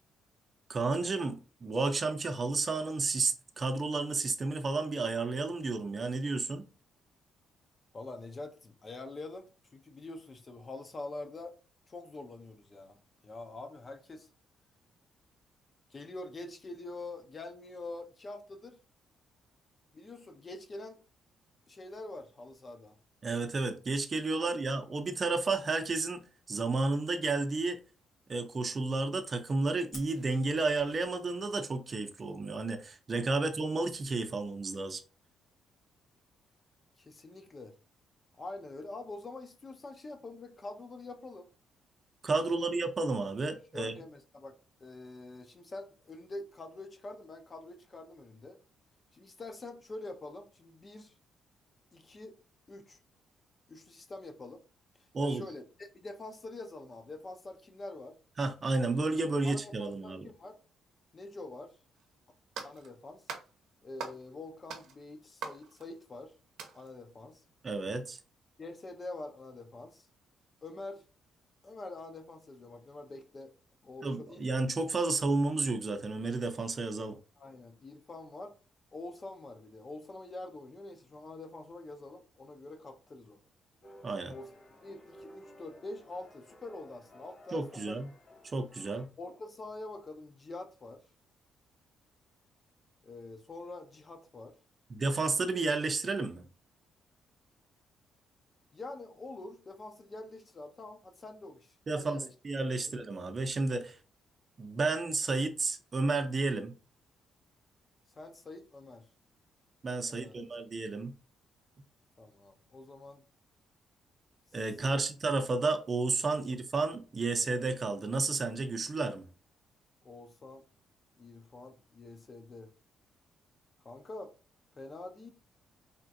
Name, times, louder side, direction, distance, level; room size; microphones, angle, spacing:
voice 1, 0.7-6.6 23.2-26.2 26.5-27.8 28.3-35.0 42.2-43.9 55.1-55.4 58.4-60.3 67.6-68.2 74.0-77.2 84.0-84.3 87.5-88.1 88.5-89.1 94.9-96.4 101.9-104.0 104.6-106.7 109.8-111.1 114.5-119.3, right 3 dB, 35° right, 0.6 m, -31 dB
voice 2, 7.9-11.6 11.9-13.0 13.2-14.3 15.9-18.8 19.9-21.0 21.7-23.0 24.4-24.6 33.3-33.5 37.0-37.7 38.4-41.5 42.4-42.7 43.7-48.6 49.1-51.1 51.9-52.4 52.7-53.0 53.7-54.6 55.2-58.2 59.4-60.6 61.1-61.7 62.6-63.2 63.8-66.3 66.7-67.4 68.6-70.1 70.6-71.0 71.6-73.5 73.8-74.5 77.4-78.5 78.9-83.4 84.3-84.5 84.8-87.6 87.9-88.0 89.2-91.0 93.0-94.5 98.7-102.3 102.8-102.9 108.2-109.1 110.1-110.3 112.2-113.2 114.9-115.0 116.3-116.4 120.0-120.6 121.2-122.7 123.8-124.3 124.8-125.3, left 2 dB, 35° left, 0.5 m, -45 dB
Fire, 29.9-31.1, left 2 dB, 90° left, 1.3 m, -51 dB
sound 1, 62.0-62.1 62.6-62.9 63.3-63.5 64.0-64.3 64.7-66.2 66.6-66.9, right 6 dB, 85° right, 0.6 m, -43 dB
sound 2, 83.8-89.1, equal, 60° left, 1.8 m, -55 dB
3.5 x 2.4 x 2.6 m
cardioid pair, 90°, 0 cm